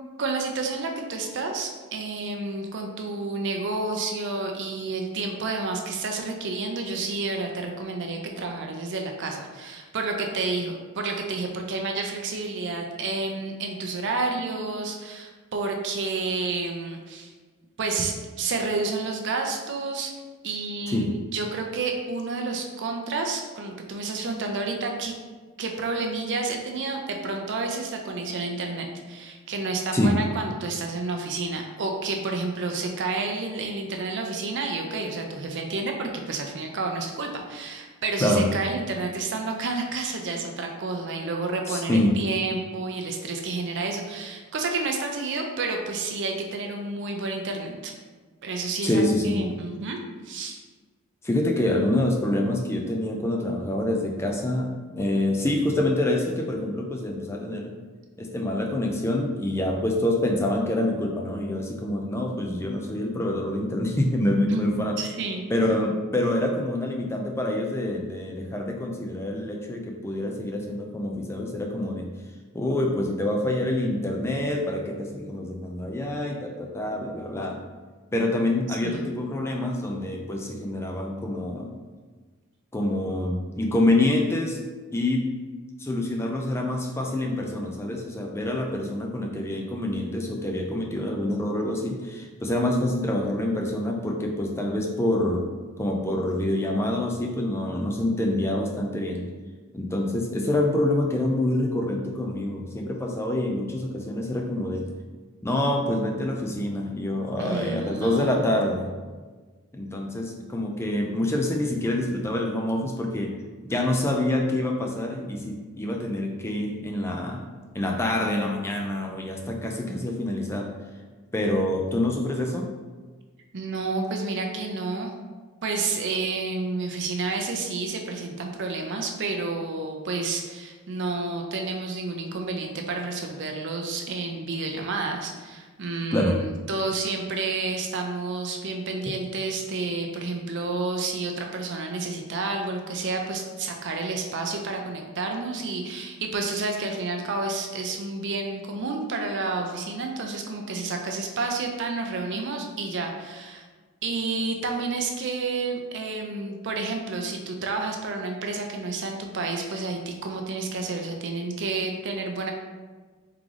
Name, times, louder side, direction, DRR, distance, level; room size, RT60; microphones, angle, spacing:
voice 1, 0.2-17.3 17.8-20.1 20.4-25.1 25.6-47.9 48.4-50.0 50.2-50.6 64.5-65.4 78.7-79.1 107.4-108.4 123.5-125.1 125.6-153.6 154.0-162.5, right 3 dB, 55° right, 3 dB, 0.5 m, -30 dB
voice 2, 41.7-42.1 48.8-49.4 51.2-57.8 58.2-65.0 65.5-72.1 72.5-77.6 78.1-81.7 82.7-84.6 84.9-85.2 85.8-95.5 95.8-99.3 99.7-104.9 105.4-108.9 109.7-113.3 113.6-117.4 117.7-120.7 121.3-122.7 136.1-136.4, left 1 dB, 10° left, 1 dB, 0.4 m, -26 dB
3.7 x 3.2 x 3.6 m, 1.4 s
head